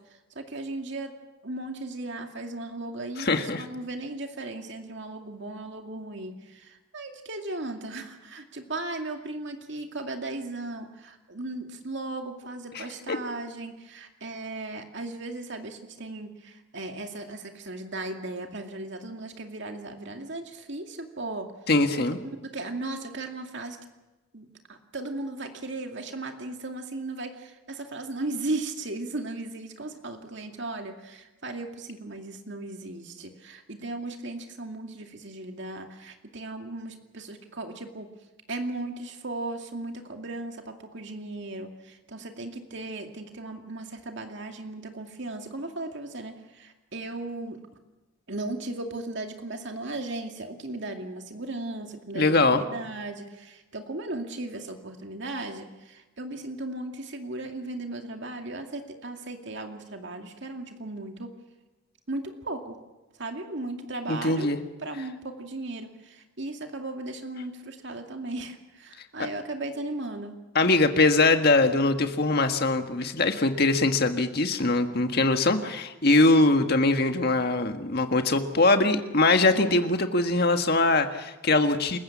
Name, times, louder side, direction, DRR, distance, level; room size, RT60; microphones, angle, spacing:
voice 1, 0.4-1.1 1.4-21.5 22.3-23.8 24.3-38.1 38.5-47.6 48.3-61.3 62.1-62.8 63.2-64.5 64.8-70.4, right 2 dB, 60° right, 4 dB, 2.3 m, -36 dB
voice 2, 3.2-3.6 12.7-13.2 21.7-22.2 52.1-52.6 64.1-64.6 70.5-82.0, left 2 dB, 50° left, 6 dB, 1.6 m, -22 dB
28.0 x 15.0 x 7.4 m, 1.1 s
head